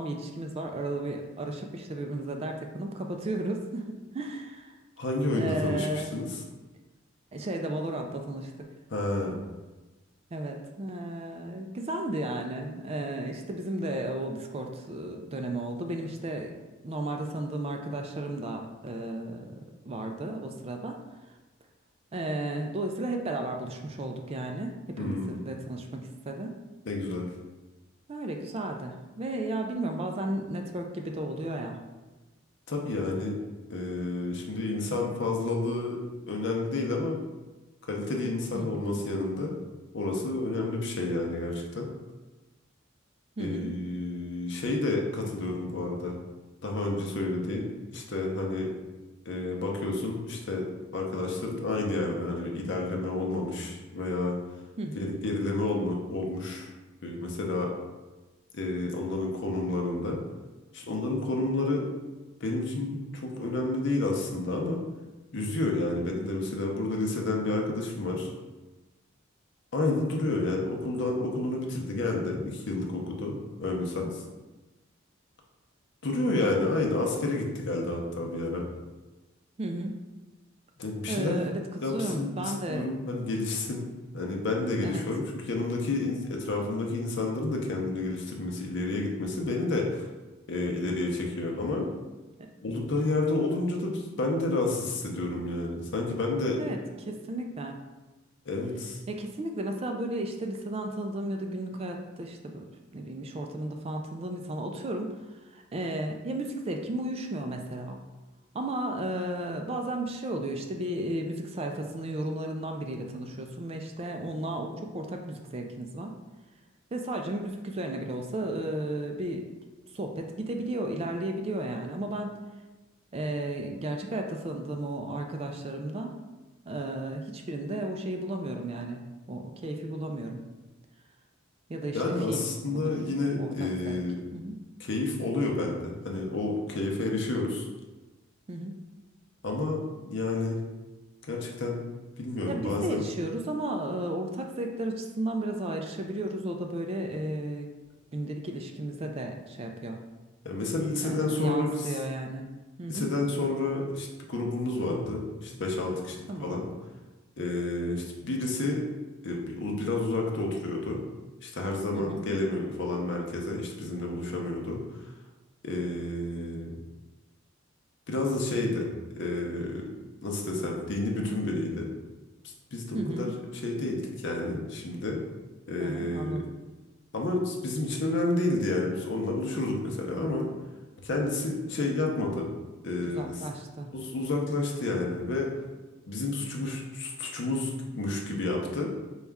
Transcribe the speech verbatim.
bir ilişkimiz var. Arada bir arışıp işte birbirimize dert yakınıp kapatıyoruz. Hangi oyunda Ee, tanışmıştınız? şeyde Valorant'ta tanıştık. Ha, Evet. Ee, güzeldi yani. Ee, işte bizim de o Discord e, dönemi oldu. Benim işte normalde tanıdığım arkadaşlarım da e, vardı o sırada. Ee, dolayısıyla hep beraber buluşmuş olduk yani. Hepimiz de hmm, tanışmak istedi. ne güzel. Öyle güzeldi. Ve ya bilmiyorum bazen network gibi de oluyor ya. Tabii yani e, şimdi insan fazlalığı önemli değil ama kaliteli Hı insan hı. olması yanında orası önemli bir şey yani gerçekten. Hı hı. E, şey de katılıyorum bu arada. Daha önce söylediğim işte hani e, bakıyorsun işte arkadaşlar aynı yerde hani ilerleme olmamış veya Hı hı. geri- gerileme olma, olmuş. E, mesela e, onların konumlarında. İşte onların konumları benim için çok önemli değil aslında ama üzüyor yani. Benim de mesela burada liseden bir arkadaşım var. Aynı duruyor yani okuldan okulunu bitirdi geldi. iki yıllık okudu. Ön lisans. Duruyor yani aynı askere gitti geldi hatta bir ara. Hı hı. Yani bir şeyler Ee, evet katılıyorum. yapsın Ben de istiyorum. Hani gelişsin. Hani ben de evet. gelişiyorum. Çünkü yanımdaki, etrafımdaki insanların da kendini geliştirmesi, ileriye gitmesi beni de e, ileriye çekiyor. Ama oldukları yerde olunca da ben de rahatsız hissediyorum yani. Sanki ben de Evet kesinlikle. evet. Ya kesinlikle mesela böyle işte liseden tanıdığım ya da günlük hayatta işte böyle ne bileyim iş ortamında falan tanıdığım insana atıyorum. Ee, ya müzik zevkim uyuşmuyor mesela. Ama e, bazen bir şey oluyor işte bir e, müzik sayfasının yorumlarından biriyle tanışıyorsun ve işte onunla çok ortak müzik zevkiniz var. Ve sadece müzik üzerine bile olsa e, bir sohbet gidebiliyor, ilerleyebiliyor yani. Ama ben e, gerçek hayatta tanıdığım o arkadaşlarımdan e, hiçbirinde o şeyi bulamıyorum yani. O keyfi bulamıyorum. Ya da işte Yani film aslında olur, yine ortak zevk. Hı hı. e, keyif oluyor bende. Hani o keyfe erişiyoruz. Hı hı. Ama yani gerçekten bilmiyorum Ya biz de bazen. erişiyoruz ama e, ortak zevkler açısından biraz ayrışabiliyoruz. O da böyle e, gündelik ilişkimize de şey yapıyor. Ya mesela liseden E, sonra yansıyor biz yani. Hı hı. liseden sonra işte bir grubumuz vardı. İşte beş altı kişilik falan. Tamam. Ee, işte birisi e, bir- biraz uzakta oturuyordu. İşte her Hı hı. zaman gelemiyordu falan merkeze. İşte bizimle buluşamıyordu. Ee, biraz da şeydi. e, nasıl desem dini bütün biriydi. Biz, biz de Hı o hı. kadar şey değildik yani şimdi. Aha, Ee, anladım. ama bizim için önemli değildi yani. Biz onunla buluşurduk mesela ama kendisi şey yapmadı. Ee, Uzaklaştı. uz- uzaklaştı yani ve bizim suçumuz suçumuzmuş gibi yaptı.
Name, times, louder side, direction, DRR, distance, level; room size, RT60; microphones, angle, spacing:
voice 1, 0.0-4.7 5.3-6.1 7.3-8.5 10.3-16.5 16.8-19.6 19.8-21.0 22.1-26.6 28.1-31.8 38.5-39.0 43.4-43.7 54.8-55.1 79.6-80.0 81.1-82.9 84.8-85.0 92.4-92.5 96.6-96.8 97.0-97.8 99.1-102.6 102.9-105.2 105.5-108.0 108.5-116.1 116.9-119.5 119.9-122.4 123.1-126.2 126.7-130.4 131.7-132.5 132.7-132.9 133.4-134.0 134.3-134.6 138.5-138.8 142.5-147.7 148.1-150.0 151.0-152.5 152.8-153.1 156.3-156.7 161.9-162.3 172.9-173.3 175.8-176.6 183.0-183.9, right 1 dB, 30° right, 3 dB, 0.3 m, -34 dB
voice 2, 5.0-6.3 8.9-9.4 25.0-25.4 26.9-27.3 32.7-33.4 33.7-36.0 36.3-37.2 37.9-39.5 39.9-41.9 43.4-46.2 46.6-48.7 49.3-54.3 54.9-56.7 57.0-57.7 58.5-60.2 60.7-61.8 62.4-64.8 65.3-68.3 69.7-74.2 76.0-78.7 80.8-81.4 81.8-83.9 84.1-90.1 90.5-91.9 92.6-96.6 98.5-99.0 131.9-134.2 134.8-137.7 139.4-139.8 140.0-140.6 141.2-141.8 142.2-143.0 150.4-152.0 152.9-156.6 157.4-158.8 159.2-161.0 161.4-164.8 165.6-166.7 168.1-168.9 169.1-169.9 170.2-171.9 172.4-173.3 173.6-175.2 175.7-176.4 177.1-180.5 181.0-182.5 182.8-183.4 183.9-185.5 186.1-188.9, left 2 dB, 60° left, 0 dB, 0.6 m, -30 dB
4.1 x 2.3 x 3.4 m, 1.1 s
head